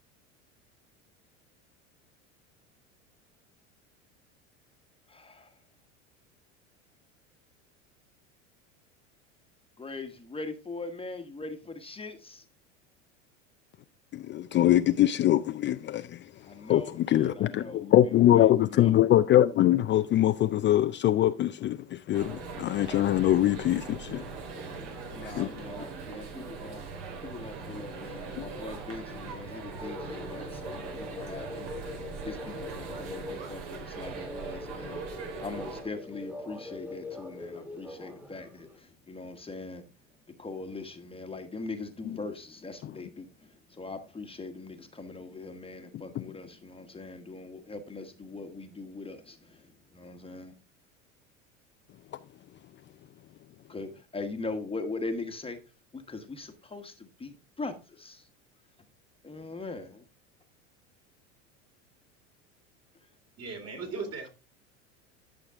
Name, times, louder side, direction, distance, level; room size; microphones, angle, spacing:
voice 1, 5.1-5.5 9.8-12.4 16.4-18.9 25.1-26.8 27.2-39.8 40.4-50.5 53.7-55.6 55.9-58.2 59.3-59.9 63.7-64.1, left 3 dB, 15° left, 1.3 m, -41 dB
voice 2, 14.1-16.2 16.7-24.2 25.2-25.5 28.4-28.5 42.0-42.2 42.8-42.9 46.2-46.3, left 13 dB, 30° left, 0.5 m, -23 dB
sound 1, 22.1-35.8, right 4 dB, 70° right, 2.9 m, -40 dB
sound 2, 29.8-38.8, left 2 dB, 5° right, 1.7 m, -43 dB
voice 3, 63.4-64.3, right 4 dB, 40° right, 3.2 m, -37 dB
11.5 x 6.4 x 3.6 m
hypercardioid pair, 85°, 38 cm